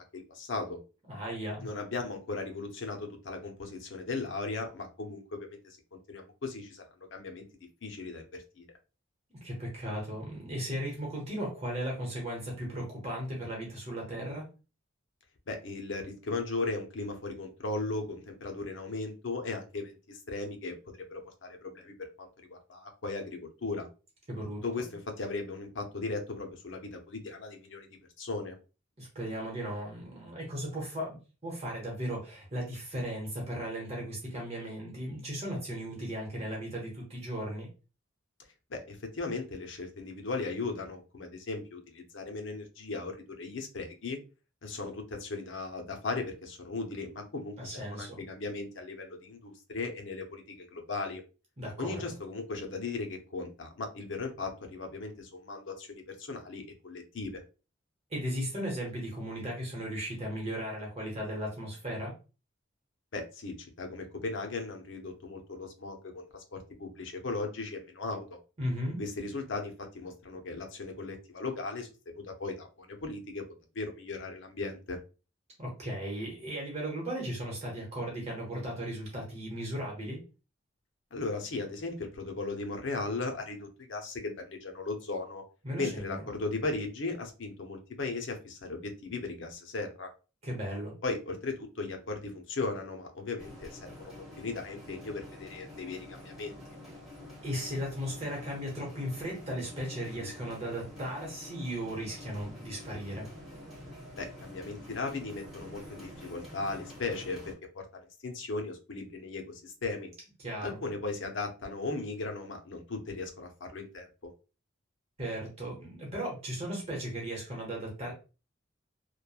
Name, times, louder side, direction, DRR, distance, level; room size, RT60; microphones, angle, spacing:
voice 1, 0.1-0.8 1.6-6.8 7.1-7.4 7.8-8.7 15.5-20.7 21.1-23.9 24.6-27.9 28.2-28.5 38.7-44.2 44.6-51.2 51.8-57.4 63.1-68.2 69.0-73.4 73.7-75.0 81.1-85.4 85.8-90.1 91.0-96.6 104.2-110.1 110.6-114.3, left 3 dB, 70° left, 4 dB, 0.6 m, -37 dB
voice 2, 1.1-1.7 9.3-14.5 24.3-24.6 29.0-31.2 31.4-37.7 47.6-48.2 51.6-52.0 58.1-62.1 68.6-69.0 75.6-80.2 85.6-86.2 90.4-90.9 97.4-103.3 110.4-110.7 115.2-118.1, equal, 30° right, -2 dB, 0.9 m, -36 dB
sound 1, 93.4-107.5, left 1 dB, ahead, 1.2 m, -48 dB
3.0 x 2.2 x 2.3 m, 0.32 s
head